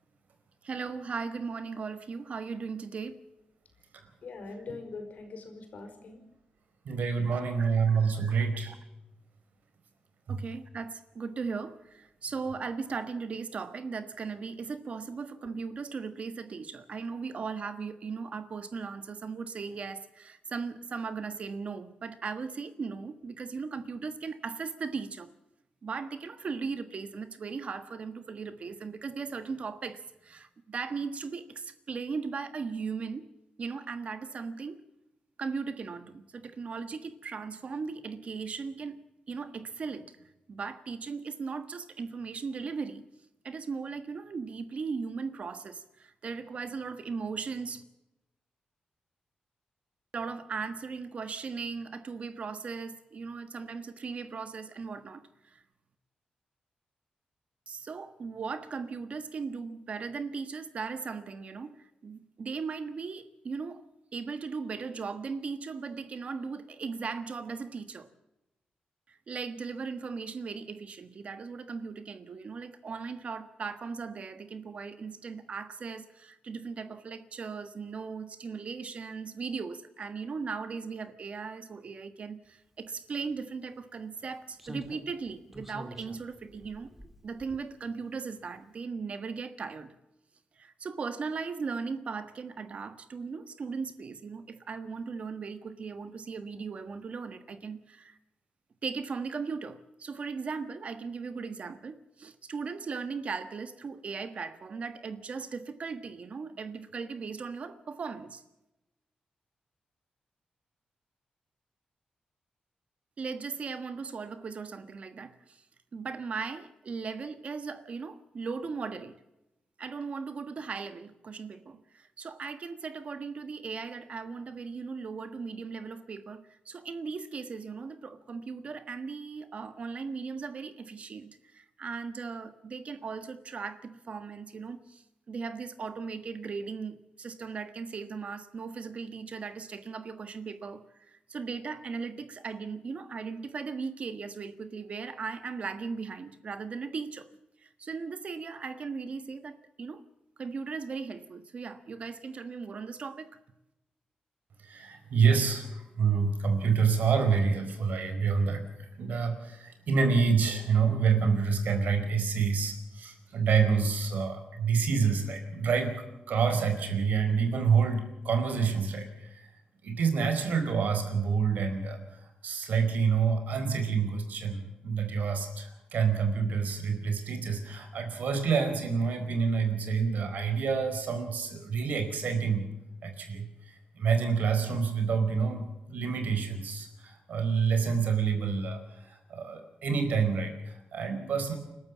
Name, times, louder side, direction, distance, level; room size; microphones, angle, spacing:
voice 1, 0.6-3.2 7.3-7.7 8.0-8.8 10.3-25.3 25.8-33.2 33.6-34.8 35.4-39.0 39.3-43.0 43.4-47.8 50.1-55.6 57.7-63.8 64.1-68.1 69.1-86.9 87.2-89.9 90.6-98.2 98.8-108.4 113.2-115.6 115.9-119.2 119.8-147.3 147.6-150.0 150.4-153.3, right 5 dB, 50° right, 1.4 m, -38 dB
voice 2, 4.2-6.2, left 3 dB, 65° left, 5.2 m, -42 dB
voice 3, 6.8-8.7 10.3-10.4 154.6-158.6 158.9-165.9 166.3-169.4 169.8-182.7 183.0-191.5, right 5 dB, 80° right, 4.7 m, -27 dB
Slam, 83.2-83.3 84.6-88.1 88.4-88.6, equal, 10° right, 2.4 m, -47 dB
29.5 x 13.0 x 7.3 m
wide cardioid pair, 130°, 3 cm